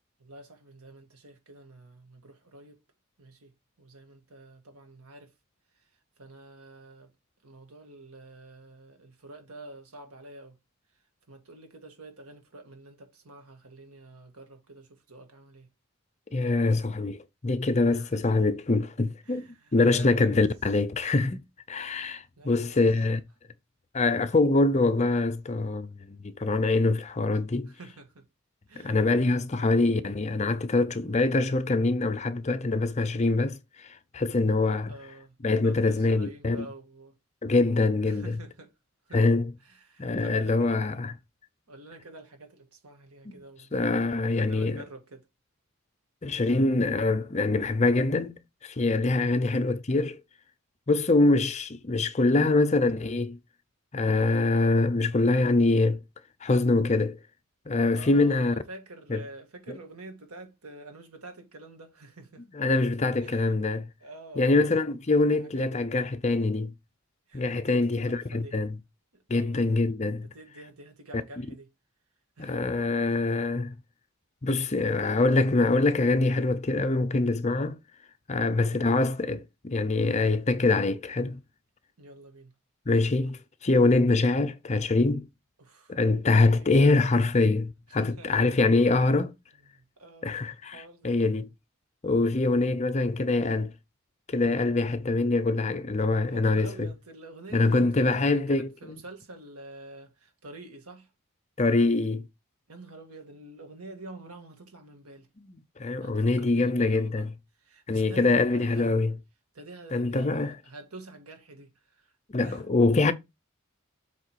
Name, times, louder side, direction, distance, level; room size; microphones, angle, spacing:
voice 1, 0.2-2.8 3.2-3.5 3.8-5.3 5.8-5.9 6.2-7.1 7.4-10.6 11.3-15.7 17.8-18.2 19.2-20.5 21.9-22.9 27.7-28.3 28.7-29.1 29.5-29.8 34.9-35.4 35.6-37.2 38.0-38.7 39.1-39.3 39.6-41.2 41.7-43.7 44.3-45.2 49.1-49.4 57.9-62.4 63.2-63.6 64.0-64.6 65.3-65.6 67.3-68.6 69.1-69.6 70.2-71.7 72.4-72.6 78.3-78.9 82.0-82.5 85.6-85.9 86.3-86.9 87.9-88.3 89.7-90.4 90.7-91.2 96.3-101.1 102.7-105.3 106.0-107.3 107.6-108.9 109.5-112.1 112.4-112.6, right 2 dB, 90° right, 1.8 m, -48 dB
voice 2, 16.3-19.4 19.7-21.4 21.7-23.2 23.9-27.7 28.8-33.6 34.1-34.9 35.4-36.7 37.4-38.3 39.1-39.5 40.0-41.1 43.7-44.8 46.2-50.2 50.9-53.4 53.9-56.0 56.4-57.2 57.7-58.5 59.1-59.2 62.5-63.8 64.4-66.7 67.3-68.8 69.3-70.3 72.4-73.7 74.4-77.8 78.3-81.4 82.9-85.2 85.9-89.3 90.2-90.8 91.0-91.5 92.0-93.7 94.3-96.9 97.5-98.7 101.6-102.2 105.8-107.3 107.9-109.1 109.9-110.5 112.3-113.1, left 3 dB, 30° left, 0.6 m, -24 dB
7.6 x 3.7 x 4.6 m
head